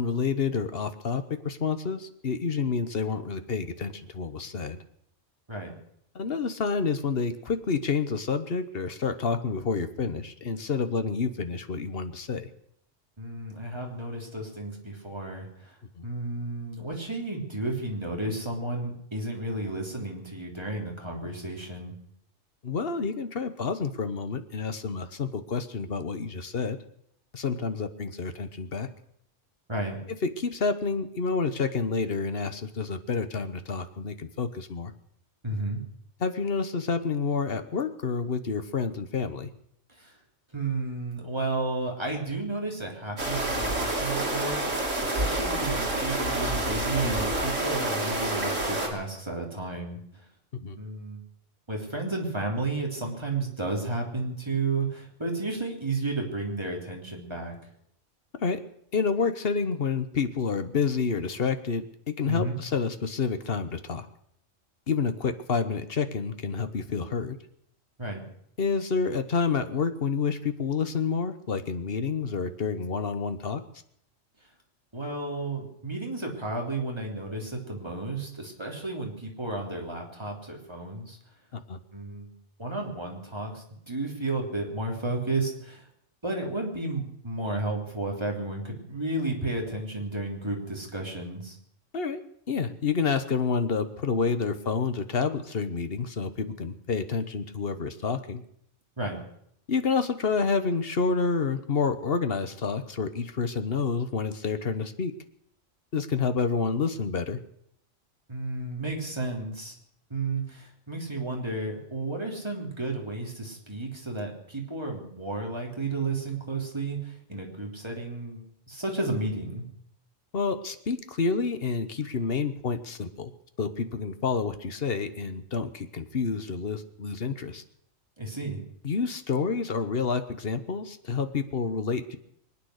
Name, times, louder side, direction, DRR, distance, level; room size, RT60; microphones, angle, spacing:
voice 1, 0.0-4.8 6.1-12.5 16.0-16.1 22.6-26.8 27.3-28.9 30.4-34.9 36.2-39.5 50.6-50.8 58.4-58.6 58.9-64.1 64.9-67.4 68.6-73.6 81.5-81.8 91.9-92.2 92.5-98.4 99.7-105.1 105.9-107.4 120.3-123.3 123.6-127.6 128.8-132.2, left 5 dB, 50° left, 9 dB, 1.3 m, -29 dB
voice 2, 13.2-15.8 16.0-21.9 29.7-30.0 35.4-35.8 39.9-40.2 40.5-50.2 50.8-51.2 51.7-57.5 62.3-62.6 68.0-68.2 74.9-81.2 81.9-82.3 82.6-85.9 86.2-91.6 99.0-99.2 108.3-109.7 110.1-119.6 128.2-128.6, right 2 dB, 20° right, 0 dB, 3.4 m, -32 dB
sound 1, 43.2-48.9, right 2 dB, 70° right, 3.3 m, -28 dB
24.0 x 9.2 x 6.5 m, 0.70 s
omnidirectional pair, 1.3 m